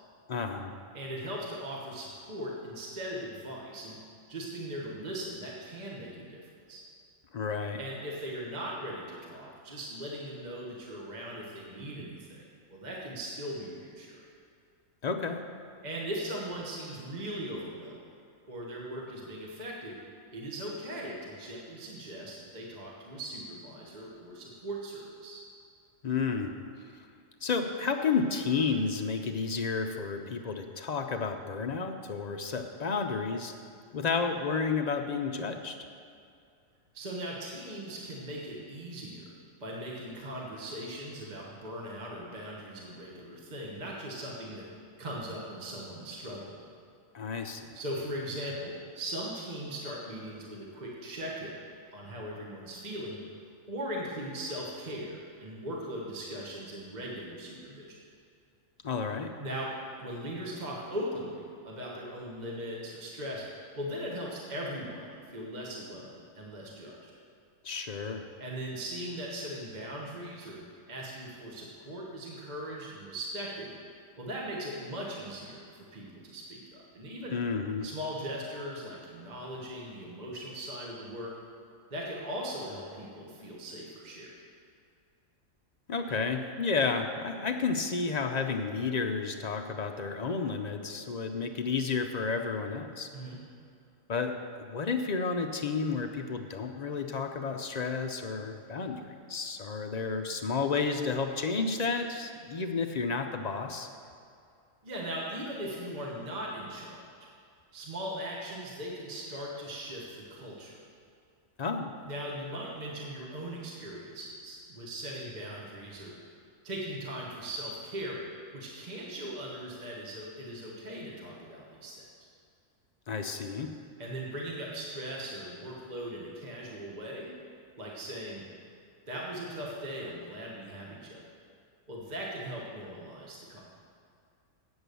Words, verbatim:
Uh-huh. And it helps to offer support instead of advice. And just being there to listen, that can make a difference. Right. And if they are not ready to talk, just letting them know that you're around if they need anything, well, that can still be reassuring. Okay. And if someone seems really overwhelmed or their work is being affected, it is okay to gently suggest that they talk to a supervisor or support service. Hmm. So, how can teams make it easier for people to talk about burnout or set boundaries without worrying about being judged? So now teams can make it easier by making conversations about burnout or boundaries a regular thing, not just something that comes up when someone's struggling. I see. So, for example, some teams start meetings with a quick check-in on how everyone's feeling, or include self-care and workload discussions in regular supervision. All right. Now, when leaders talk openly about their own limits or stress, well, then it helps everyone feel less alone and less judged. Sure. And then seeing that setting boundaries or asking for support is encouraged and respected, well, that makes it much easier for people to speak up. And even mm. small gestures like acknowledging the emotional side of the work, that can also help people feel safer sharing. Okay, yeah, I I can see how having leaders talk about their own limits would make it easier for everyone else. Mhm. But what if you're on a team where people don't really talk about stress or boundaries? Are there small ways to help change that, even if you're not the boss? Yeah, now even if you are not in charge, small actions they can start to shift the culture. Oh, Now you might mention your own experiences with setting boundaries or taking time for self-care, which can show others that is it is okay to talk about these things. I see. And then bringing up stress or workload in a casual way, like saying, that was a tough day, I'm glad we have each other. Well, that can help normalize the conversation.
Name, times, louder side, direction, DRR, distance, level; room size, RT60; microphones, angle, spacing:
voice 1, 0.3-0.7 7.3-7.8 15.0-15.4 26.0-26.5 27.4-33.5 33.9-35.8 47.1-47.8 58.8-59.3 67.6-68.3 77.3-77.9 85.9-93.1 94.1-103.9 111.6-111.9 123.1-123.7, left 5 dB, 55° left, 5 dB, 0.4 m, -31 dB
voice 2, 0.9-4.0 4.3-6.4 6.7-6.8 7.8-14.2 15.8-18.0 18.5-20.0 20.3-25.4 36.9-39.2 39.6-44.7 45.0-46.5 47.7-51.6 51.9-53.2 53.7-58.0 59.4-67.1 68.4-70.6 70.9-73.7 74.2-77.4 77.8-81.4 81.9-84.3 93.1-93.4 104.8-107.3 107.7-110.8 112.1-116.1 116.6-118.3 118.5-122.1 124.0-127.3 127.8-128.4 129.1-131.3 131.9-133.6, equal, 35° right, -3 dB, 1.4 m, -39 dB
8.7 x 8.0 x 6.8 m, 2.4 s
omnidirectional pair, 1.4 m